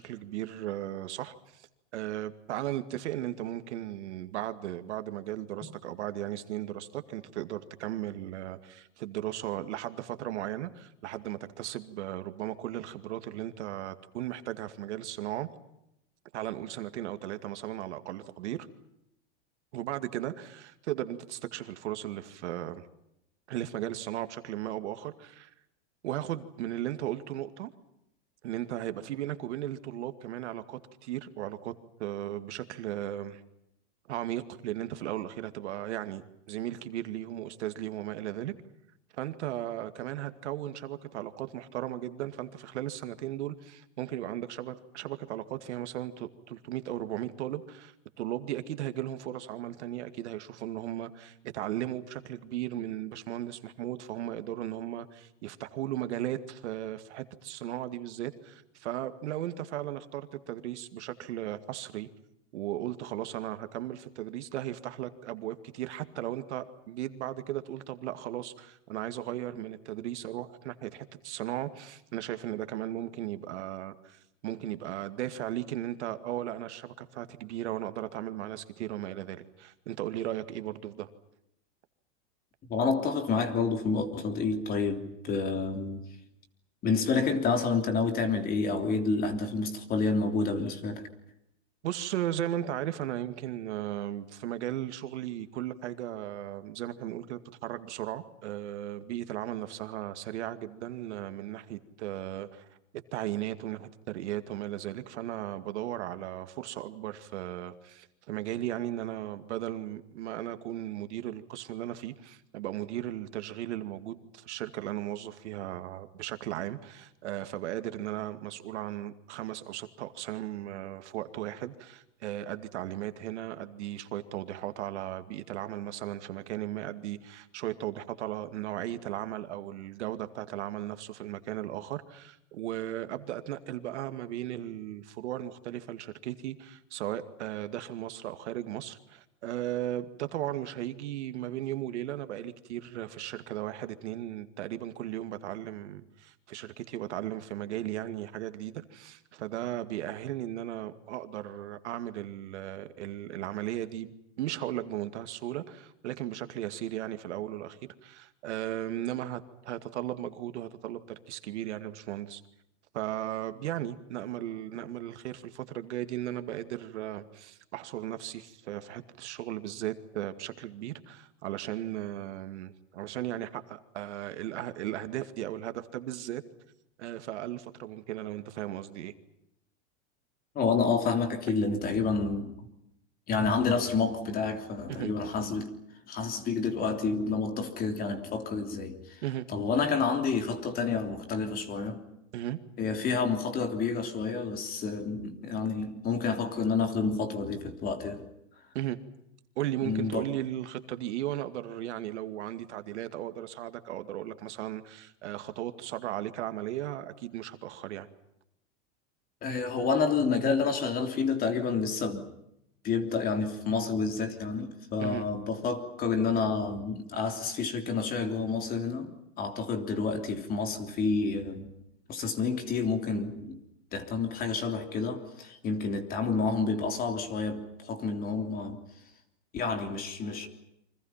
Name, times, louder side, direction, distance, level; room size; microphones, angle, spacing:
voice 1, 0.0-1.7 1.9-15.5 16.3-18.7 19.7-22.9 23.5-25.5 26.0-27.7 28.4-31.7 32.0-33.4 34.1-38.5 39.1-62.1 62.5-81.1 91.8-102.7 103.1-154.1 154.4-162.4 162.9-176.4 177.0-179.1 184.9-185.1 189.2-189.5 192.3-192.6 198.7-199.0 199.6-208.1 215.0-215.3, right 13 dB, 70° right, 2.3 m, -36 dB
voice 2, 82.7-86.1 86.8-91.1 180.6-182.6 183.3-185.8 186.1-189.2 189.5-192.0 192.8-198.2 199.8-200.3 209.4-212.3 212.8-221.7 222.1-223.6 223.9-228.8 229.5-230.5, left 4 dB, 25° left, 3.3 m, -29 dB
30.0 x 25.0 x 5.8 m
supercardioid pair, 155°, 36 cm